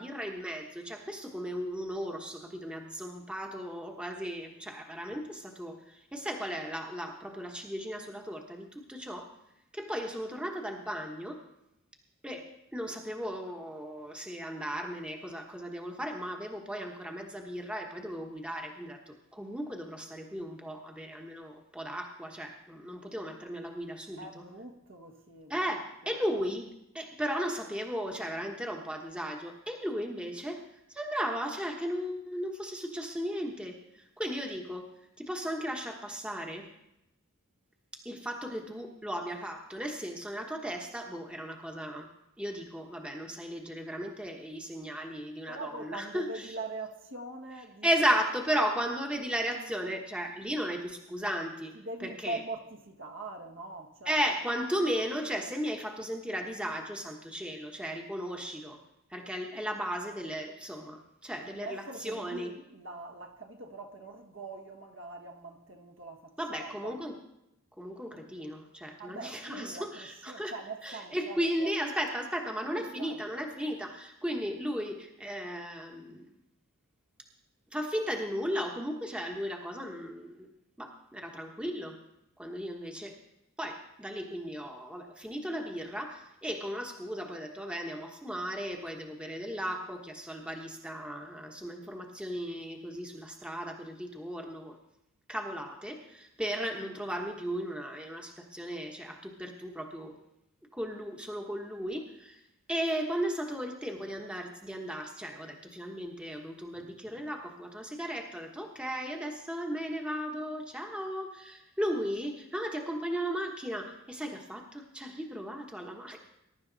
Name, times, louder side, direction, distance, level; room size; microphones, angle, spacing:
voice 1, 0.0-9.3 9.7-11.4 12.2-24.3 25.5-26.7 26.9-30.6 30.9-34.9 35.2-36.7 37.9-42.1 42.4-46.6 47.8-51.8 52.0-52.4 54.1-58.8 59.1-62.5 66.4-67.2 67.8-70.5 70.8-76.3 77.7-80.5 80.8-82.0 82.4-83.2 83.6-94.8 95.3-100.2 100.7-102.4 102.7-116.2, equal, 5° right, 1.1 m, -35 dB
voice 2, 24.2-25.7 26.0-26.2 45.5-48.2 48.5-48.7 51.7-54.3 58.3-58.4 61.6-67.0 69.0-71.8 72.7-73.2, right 2 dB, 60° right, 1.4 m, -43 dB
21.0 x 11.0 x 3.9 m
head